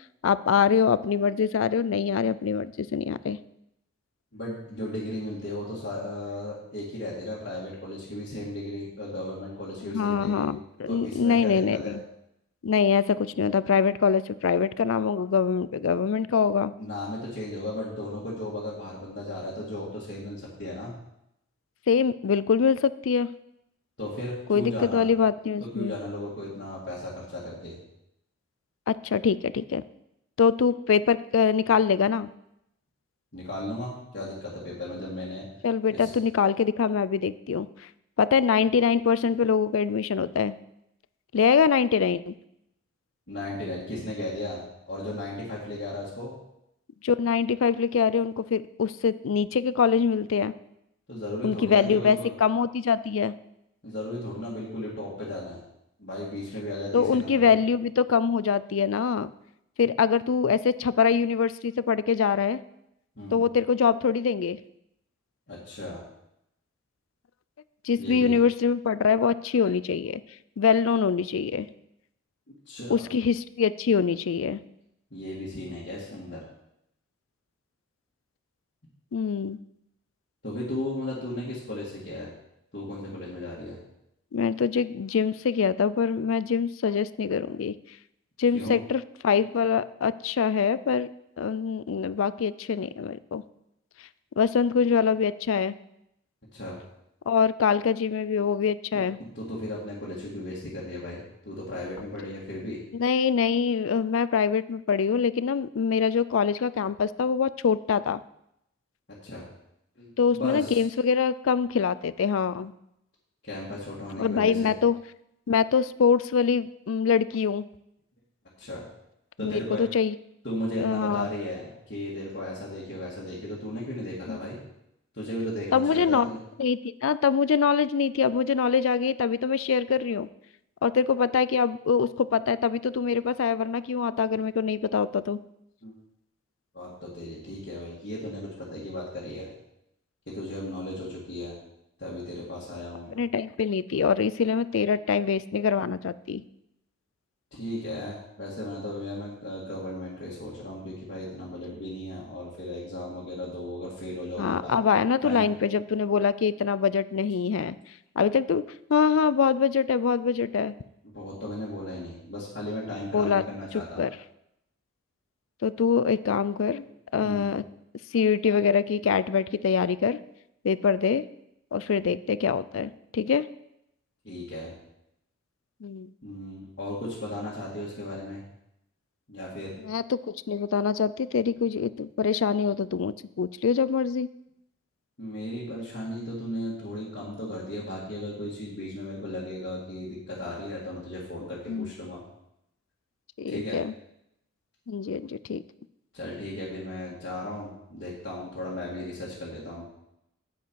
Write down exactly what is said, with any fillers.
आप आ रहे हो अपनी मर्ज़ी से आ रहे हो, नहीं आ रहे अपनी मर्ज़ी से नहीं आ रहे। बट जो डिग्री मिलती है वो तो सा- अ, एक ही रहती है ना, प्राइवेट कॉलेज की भी सेम डिग्री, गवर्नमेंट कॉलेज की भी सेम हाँ, हाँ। डिग्री। तो न इसमें नहीं, क्या नहीं, नहीं, दिक्कत नहीं। है? नहीं, ऐसा कुछ नहीं होता। प्राइवेट कॉलेज पे प्राइवेट का नाम होगा, गवर्नमेंट पे गवर्नमेंट का होगा। नाम ही तो चेंज होगा, बट दोनों को जॉब, अगर बाहर बंदा जा रहा है तो जॉब तो सेम मिल सकती है ना। सेम बिल्कुल मिल सकती है। तो फिर कोई क्यों दिक्कत जाना? वाली बात नहीं है तो क्यों उसमें। जाना लोगों को इतना पैसा खर्चा करके? अच्छा, ठीक है, ठीक है। तो तू पेपर अ, निकाल लेगा ना? निकाल लूंगा, क्या दिक्कत है पेपर में, जब मैंने चल बेटा, इस। तू निकाल के दिखा, मैं भी देखती हूँ। पता है नाइन्टी नाइन परसेंट पे लोगों का एडमिशन होता है। ले आएगा नाइन्टी नाइन? नाइन्टी नाइन किसने कह दिया? और जो नाइन्टी फाइव लेके आ रहा है उसको? जो नाइन्टी फाइव लेके आ रहे हैं उनको फिर उससे नीचे के कॉलेज मिलते हैं। तो ज़रूरी उनकी थोड़ी ना कि वैल्यू वैसे बिल्कुल, कम होती जाती है। ज़रूरी थोड़ी ना बिल्कुल ही टॉप पे जाना है। भाई बीच में भी आ जाती तो है उनकी सेवन। वैल्यू भी तो कम हो जाती है ना। फिर अगर तू ऐसे छपरा यूनिवर्सिटी से पढ़ के जा रहा है तो हम्म। वो तेरे को जॉब थोड़ी देंगे। अच्छा। जिस ये भी भी है। यूनिवर्सिटी में पढ़ रहा है वो अच्छी होनी चाहिए, वेल नोन होनी चाहिए, अच्छा। उसकी हिस्ट्री अच्छी होनी चाहिए। ये भी सीन है क्या इसके अंदर? हम्म। तो फिर तू मतलब तूने किस कॉलेज से किया है? तू कौन से कॉलेज में जा रही है? मैं तो जो जिम से किया था, पर मैं जिम सजेस्ट नहीं करूंगी। जिम क्यों? सेक्टर फाइव वाला अच्छा है, पर अम, बाकी अच्छे नहीं है मेरे को। वसंत कुंज वाला भी अच्छा है, अच्छा। और कालका जी में भी वो भी अच्छा तो है। तू तो फिर अपने कॉलेज की क्यों बेइज्जती कर रही है भाई? तू तो प्राइवेट में पढ़ी है फिर भी। नहीं, नहीं, अ, मैं प्राइवेट में पढ़ी हूँ, लेकिन ना मेरा जो कॉलेज का कैंपस था वो बहुत छोटा था। अच्छा। तो उसमें ना बस। गेम्स वगैरह कम खिलाते थे, हाँ। कैंपस छोटा होने और की वजह भाई मैं से। तो मैं तो स्पोर्ट्स वाली अम, लड़की हूँ। अच्छा। तो तेरे मेरे को को, तो चाहिए। तू मुझे इतना बता रही हाँ। है कि तेरे को ऐसा देखिए वैसा देखिए, तो तूने क्यों नहीं देखा था भाई? तुझे भी तो देखना तब चाहिए मुझे था। नॉलेज नहीं थी ना, तब मुझे नॉलेज नहीं थी, अब मुझे नॉलेज आ गई तभी तो मैं शेयर कर रही हूँ। और तेरे को पता है कि अब उसको पता है तभी तो तू मेरे पास आया, वरना क्यों आता अगर मेरे को नहीं पता होता तो। हम्म। बात तो तेरी ठीक है भाई, ये तूने कुछ पता की बात करी है कि तुझे अब नॉलेज हो चुकी है, तभी तेरे पास आया हूँ मैं। अपने टाइम पे नहीं थी, और इसीलिए मैं तेरा टाइम वेस्ट नहीं करवाना चाहती। ठीक है। वैसे मैं तो भैया, मैं गवर्नमेंट का ही सोच रहा हूँ, क्योंकि भाई इतना बजट भी नहीं है, और फिर एग्ज़ाम वगैरह दो, अगर फेल हो जाओ तो हाँ, अब आया ना तू लाइन टाइम। पे, जब तूने बोला कि इतना बजट नहीं है। अभी तक तू हाँ, हाँ, बहुत बजट है, बहुत बजट है बहुत तो मैंने बोला ही नहीं, बस खाली मैं टाइम ख़राब बोला। नहीं करना चुप चाहता। कर। तो तू एक काम कर, हम्म। सी यू टी वगैरह की, कैट वैट की तैयारी कर, पेपर दे, और फिर देखते क्या होता है, ठीक है। ठीक है। हम्म। हम्म, और कुछ बताना चाहती हो इसके बारे में, या फिर? मैं तो कुछ नहीं बताना चाहती, तेरी कुछ इत- परेशानी हो तो तू मुझसे पूछ लियो जब मर्जी। मेरी परेशानी तो तूने थोड़ी कम तो कर दी है, बाकी अगर कोई चीज़ बीच में मेरे को लगेगा कि दिक्कत आ रही है तो मैं तुझे फ़ोन करके हम्म। पूछ लूँगा। ठीक ठीक है। है। हाँ जी, हाँ जी, ठीक है। चल ठीक है, फिर मैं जा रहा हूँ, देखता हूँ थोड़ा, मैं भी रिसर्च कर लेता हूँ।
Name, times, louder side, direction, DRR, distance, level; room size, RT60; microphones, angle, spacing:
voice 1, 0.2-3.4 9.8-12.0 12.6-16.7 21.9-23.3 24.5-25.9 28.9-29.8 30.4-32.3 35.6-37.7 38.2-40.6 41.3-42.3 47.0-50.5 51.4-53.3 56.9-59.3 59.8-62.6 63.3-64.6 67.8-70.2 70.6-71.7 72.9-74.6 79.1-79.6 84.3-87.7 88.4-91.1 91.4-93.4 94.4-95.7 97.3-99.2 102.9-108.2 110.2-112.7 114.2-114.9 115.5-117.6 119.4-120.2 120.8-121.3 124.3-124.4 125.7-126.3 126.6-130.3 130.8-135.4 143.2-146.4 154.4-157.8 158.2-158.6 158.9-160.7 163.1-163.4 163.7-164.1 165.6-166.8 167.1-167.6 168.1-170.2 170.6-171.2 171.7-173.5 175.8-176.1 179.8-184.3 191.7-191.9 193.4-193.9 194.9-195.6, left 6 dB, 85° left, 17 dB, 0.4 m, -24 dB
voice 2, 4.3-10.5 10.9-11.9 16.8-20.9 24.0-25.0 25.6-27.8 33.3-35.5 35.9-36.1 43.3-46.4 51.1-52.3 53.8-55.6 56.0-57.4 63.2-63.4 65.5-66.0 68.0-68.4 72.7-73.0 75.1-76.4 80.4-82.3 82.7-83.8 88.5-88.7 96.5-96.8 99.4-101.2 101.5-102.8 109.2-109.5 110.0-110.8 113.4-114.8 118.6-118.8 119.4-119.8 120.4-124.6 125.1-126.4 135.8-135.9 136.7-139.5 140.3-141.6 142.0-143.2 147.5-154.7 155.2-155.5 161.0-164.0 167.2-167.5 174.2-174.7 176.2-178.4 179.3-179.8 185.2-192.2 193.4-193.8 196.1-199.8, left 1 dB, 55° left, -8 dB, 2.1 m, -35 dB
9.3 x 8.3 x 4.7 m, 0.80 s
head